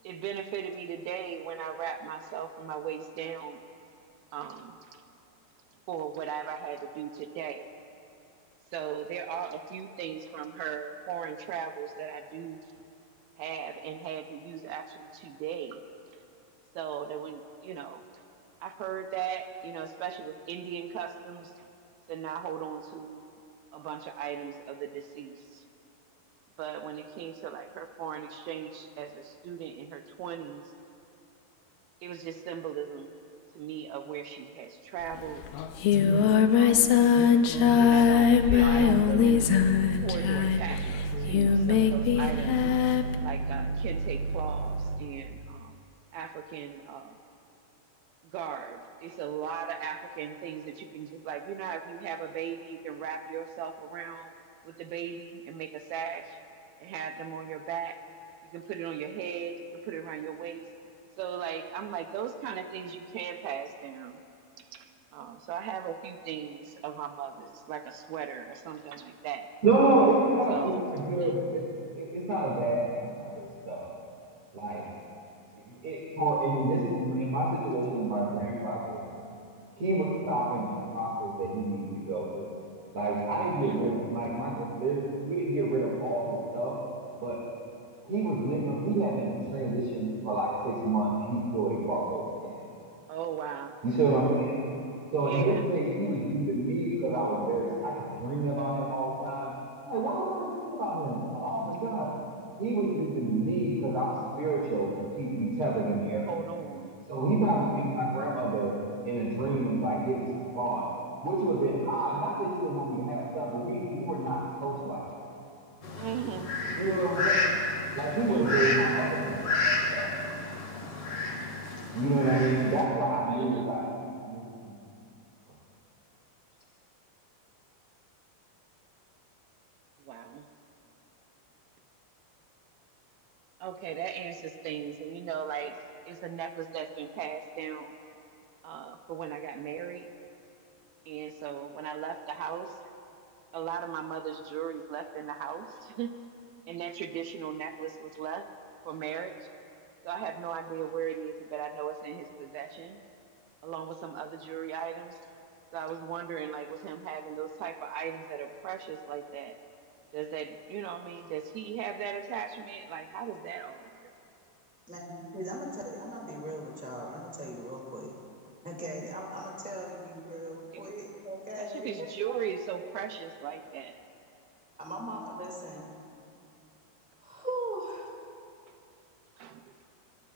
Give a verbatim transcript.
it benefited me today when I wrapped myself from my waist down um, for whatever I had to do today. So there are a few things from her foreign travels that I do have and had to use actually today. So that when, you know, I've heard that, you know, especially with Indian customs, to not hold on to a bunch of items of the deceased. But when it came to like her foreign exchange as a student in her twenties, it was just symbolism to me of where she has traveled. You are my sunshine, my only sunshine. You make me happy. Like uh, kente cloths and um, African um, garb. It's a lot of African things that you can just like, you know, if you have a baby, you can wrap yourself around with the baby and make a sash and have them on your back. You can put it on your head, you can put it around your waist. So like, I'm like, those kind of things you can pass down. Um, so I have a few things of my mother's, like a sweater or something like that. No, so, it's not a bad stuff. Like, it, or, and this is, in my situation, my grandfather, he was stopping the hospital that he needed to go to. Like, I didn't get rid of, like, my business, we didn't get rid of all the stuff, but he was living, he had been in transition for like six months, and he fully crossed over again. Oh, wow. You see what I'm saying? So in this case, he was using me because I was very, I was dreaming about him all the time. Like, what was I thinking about him? Oh my God. He was using me because I'm spiritual to keep me tethered in the air. So he found me, my grandmother, in a dream, like getting some spawn, which was an odd, not that you when we had stuff, but we, we were not close like that. Mm-hmm. You know what I'm saying? Like we were very much. You know what I mean? That's why I knew about it. Okay, that answers things. And you know, like, it's a necklace that's been passed down uh, for when I got married. And so when I left the house, a lot of my mother's jewelry was left in the house. And that traditional necklace was left for marriage. So I have no idea where it is, but I know it's in his possession, along with some other jewelry items. So I was wondering, like, with him having those type of items that are precious like that, does that, you know what I mean, does he have that attachment? Like, how does that all work? Now, because I'm going to tell you, I'm going to be real with y'all. I'm going to tell you real quick. Okay, I'm, I'm going to tell you real quick, okay? Especially because jewelry is so precious like that. My mama, listen. Whew.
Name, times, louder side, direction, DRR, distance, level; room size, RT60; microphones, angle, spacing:
voice 1, 0.0-3.6 4.3-5.0 5.9-7.7 8.7-12.6 13.4-15.8 16.8-18.0 18.6-21.6 22.1-23.3 23.7-25.6 26.6-30.7 32.0-33.1 33.6-35.5 36.5-37.0 37.8-39.5 40.0-42.6 43.2-45.8 46.1-47.2 48.2-54.3 54.6-56.4 56.8-58.0 58.5-60.7 61.2-64.2 64.6-69.5 70.5-70.8 71.2-71.4 83.6-84.1 93.1-93.8 95.2-95.7 106.3-107.0 116.0-116.5 118.3-118.8 123.3-123.7 130.0-130.5 133.6-135.8 136.1-138.0 138.6-140.1 141.1-142.8 143.5-146.1 146.7-148.5 148.9-149.4 150.0-153.0 153.6-155.2 155.7-159.6 160.1-164.0 170.7-170.9 171.6-174.0 179.4-179.7, right 8 dB, 80° right, 7 dB, 2.4 m, -38 dB
Singing, 35.1-35.2 35.4-43.2, left 7 dB, 80° left, 2.2 m, -22 dB
sound 1, 37.6-45.0, right 4 dB, 65° right, 2.7 m, -32 dB
voice 2, 69.6-71.6 72.0-73.9 74.5-74.9 75.7-79.0 79.8-82.5 82.9-86.8 87.2-87.4 88.0-92.6 93.8-94.6 95.1-99.5 99.9-102.1 102.6-106.3 107.1-108.7 109.0-110.2 110.5-110.9 111.2-115.0 116.7-117.5 117.9-120.1 121.9-123.9 124.3-124.8, right 2 dB, 40° right, -4 dB, 2.4 m, -29 dB
Fowl, 115.8-122.8, left 2 dB, 45° left, 2.4 m, -31 dB
voice 3, 164.9-168.1 168.6-172.3 174.8-175.9 177.2-178.1, right 1 dB, 5° right, -2 dB, 0.7 m, -39 dB
26.0 x 23.5 x 2.4 m, 2.6 s
omnidirectional pair, 4.6 m